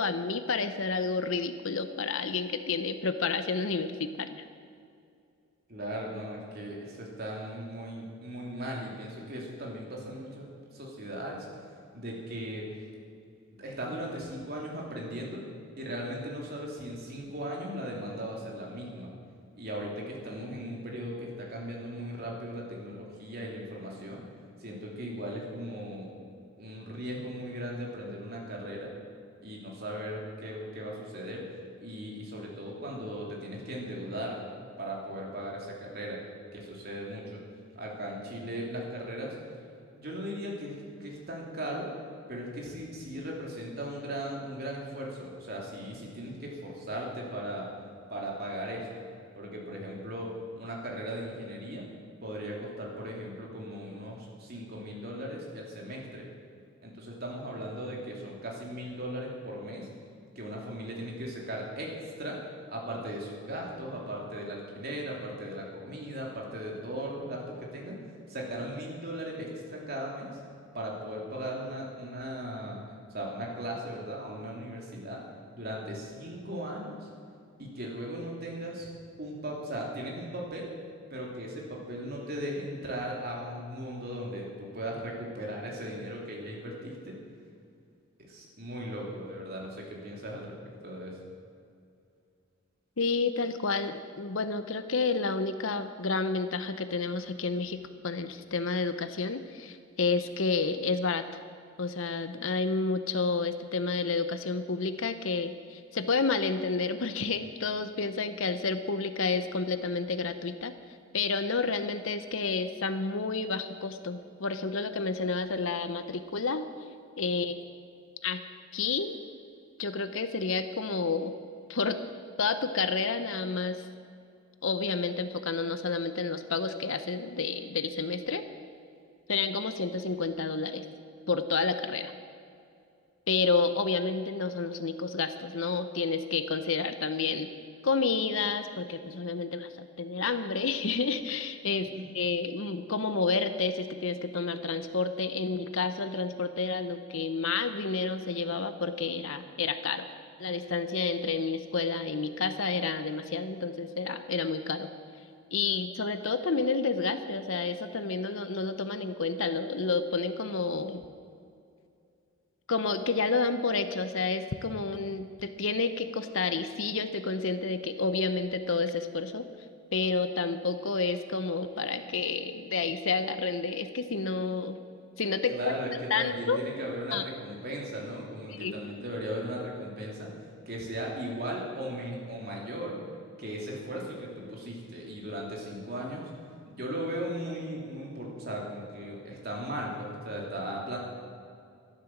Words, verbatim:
A mí parece algo ridículo para alguien que tiene preparación universitaria. Claro, no, es que eso está muy, muy mal y pienso que eso también pasa en muchas sociedades, de que estás durante cinco años aprendiendo y realmente no sabes si en cinco años la demanda va a ser la misma. Y ahorita que estamos en un periodo que está cambiando muy rápido la tecnología y la información, siento que igual es como un riesgo muy grande aprender una carrera y no saber qué, qué va a suceder. Y, y sobre todo cuando te tienes que endeudar para poder pagar esa carrera, que sucede mucho. Acá en Chile las carreras, yo no diría que, que es tan caro, pero es que sí, sí representa un gran, un gran esfuerzo. O sea, sí, sí tienes que esforzarte para, para pagar eso. Porque, por ejemplo, una carrera de ingeniería podría costar, por ejemplo, como unos cinco mil dólares el semestre. Entonces estamos hablando de que son casi mil dólares por mes que una familia tiene que sacar extra, aparte de sus gastos, aparte del alquiler, aparte de la comida, aparte de todos los gastos que tengan, sacar mil dólares extra cada mes para poder pagar una, una, o sea, una clase, ¿verdad? A una universidad durante cinco años y que luego no tengas un papel, o sea, tienes un papel, pero que ese papel no te deje entrar a un mundo donde tú puedas recuperar ese dinero que ya invertiste. Es muy loco, de verdad, no sé qué piensas al respecto de eso. Sí, tal cual. Bueno, creo que la única gran ventaja que tenemos aquí en México con el sistema de educación es que es barato. O sea, hay mucho este tema de la educación pública que se puede malentender porque todos piensan que al ser pública es completamente gratuita, pero no, realmente es que está muy bajo costo. Por ejemplo, lo que mencionabas de la matrícula, eh, aquí yo creo que sería como por toda tu carrera nada más, obviamente enfocándonos solamente en los pagos que haces de, del semestre, serían como ciento cincuenta dólares por toda la carrera. Pero obviamente no son los únicos gastos, ¿no? Tienes que considerar también comidas, porque pues obviamente vas a tener hambre, este, mm, cómo moverte, si es que tienes que tomar transporte. En mi caso, el transporte era lo que más dinero se llevaba porque era, era caro. La distancia entre mi escuela y mi casa era demasiada, entonces era, era muy caro. Y sobre todo también el desgaste, o sea, eso también no lo, no lo toman en cuenta, lo, lo ponen como como que ya lo dan por hecho, o sea, es como un, te tiene que costar y sí, yo estoy consciente de que obviamente todo es esfuerzo, pero tampoco es como para que de ahí se agarren de, es que si no, si no te Claro, es cuesta que también tiene que haber tanto, una ah, recompensa, ¿no? Como que también sí, debería haber una recompensa que sea igual o, me- o mayor que ese esfuerzo que tú pusiste. Y durante cinco años, yo lo veo muy, muy, por- o sea, como que está mal, pues, o sea, está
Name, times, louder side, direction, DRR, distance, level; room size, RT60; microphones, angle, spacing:
voice 1, 0.0-4.3 93.0-101.2 101.8-110.7 111.1-116.7 117.2-117.6 118.2-119.2 119.8-121.3 121.7-122.0 122.4-123.8 124.6-128.4 129.3-130.8 131.3-132.1 133.3-137.5 137.8-141.9 142.1-150.1 150.4-154.9 155.5-161.0 162.7-169.4 169.9-174.8 175.2-175.6 175.9-176.6 177.1-177.2 178.5-178.7, left 4 dB, 70° left, 10 dB, 0.8 m, -30 dB
voice 2, 5.7-10.5 10.7-11.5 11.9-12.6 13.6-15.4 15.8-19.1 19.6-24.2 24.6-26.1 26.6-28.9 29.4-31.5 31.8-34.4 34.8-36.2 36.5-37.4 37.7-39.3 39.9-41.9 42.3-47.7 48.1-48.9 49.3-51.9 52.2-56.2 56.8-59.9 60.3-61.9 62.2-62.4 62.7-68.0 68.3-70.3 70.7-72.8 73.1-75.2 75.5-77.1 77.6-78.9 79.2-80.7 81.1-87.2 88.2-90.6 90.8-91.1 141.9-142.0 175.5-183.0 183.4-191.0, equal, 45° right, -2 dB, 3.2 m, -37 dB
13.0 x 12.0 x 7.3 m, 2.4 s
head